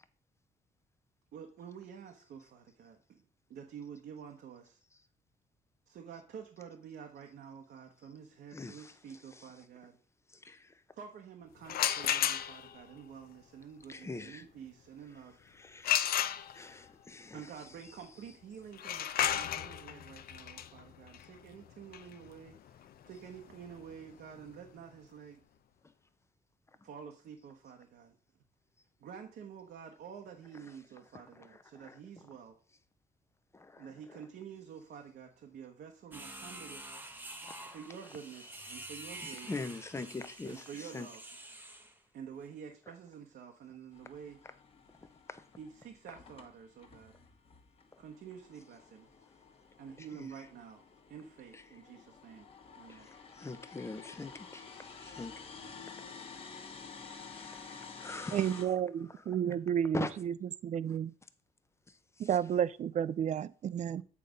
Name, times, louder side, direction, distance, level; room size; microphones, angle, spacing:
voice 1, 1.3-3.2 3.5-4.8 5.9-10.0 10.9-15.4 17.3-25.4 26.8-28.1 29.0-32.6 33.8-36.8 37.6-39.5 40.4-41.2 42.1-44.4 45.6-47.2 48.0-49.1 49.8-50.8 51.1-52.5 52.8-53.1 55.7-56.3, right 7 dB, 65° right, 1.0 m, -49 dB
voice 2, 8.5-9.5 10.3-10.8 13.9-14.4 15.4-17.7 21.2-21.3 31.1-32.0 33.5-34.2 37.4-37.8 39.2-41.1 45.0-45.4 50.2-50.3 51.5-51.6 51.9-52.1 52.9-55.4 57.2-58.7 59.1-59.4 59.9-60.1 60.9-61.0 61.9-62.4, left 3 dB, 15° left, 0.6 m, -44 dB
sound 1, 11.6-12.8 15.8-16.9 18.7-24.4, left 10 dB, 60° left, 0.6 m, -34 dB
sound 2, 36.1-42.0, right 1 dB, 10° right, 0.9 m, -48 dB
sound 3, 43.9-58.6, left 5 dB, 35° left, 1.2 m, -51 dB
voice 3, 58.3-60.0 60.2-60.3 60.6-61.1 62.2-64.0, right 9 dB, 45° right, 0.4 m, -31 dB
8.4 x 4.1 x 5.0 m
cardioid pair, 140°, 18 cm